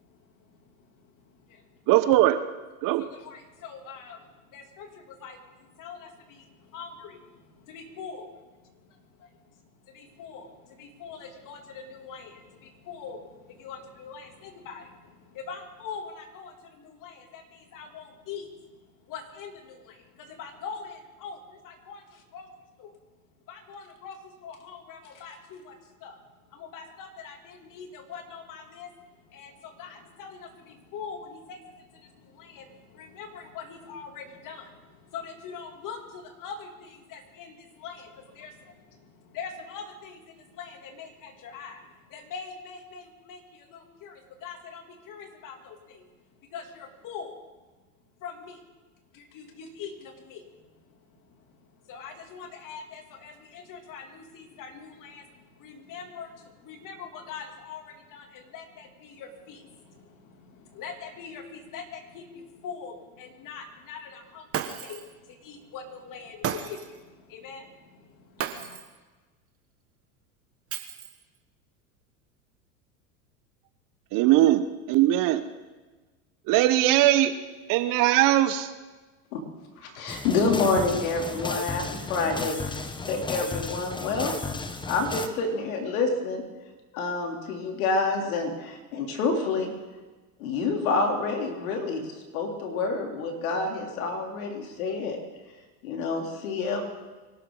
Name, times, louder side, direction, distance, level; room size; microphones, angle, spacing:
voice 1, 0.0-1.8 3.0-22.5 22.8-23.0 23.5-26.2 26.5-47.4 48.2-48.7 49.1-68.8, left 6 dB, 45° left, 3.0 m, -43 dB
voice 2, 1.9-2.4 2.8-3.0 74.1-75.4 76.5-77.3 77.7-78.7, right 14 dB, 50° right, 1.1 m, -20 dB
Shatter, 64.5-65.1 66.4-67.0 68.4-69.0 70.7-71.4, right 9 dB, 30° right, 1.5 m, -33 dB
voice 3, 79.8-84.3 84.8-86.4 86.9-89.7 90.4-92.0 92.3-95.2 95.8-96.8, left 3 dB, 70° left, 3.4 m, -28 dB
sound 1, 80.1-85.3, left 3 dB, 10° left, 1.0 m, -34 dB
24.5 x 12.5 x 4.0 m
hypercardioid pair, 90°, 43 cm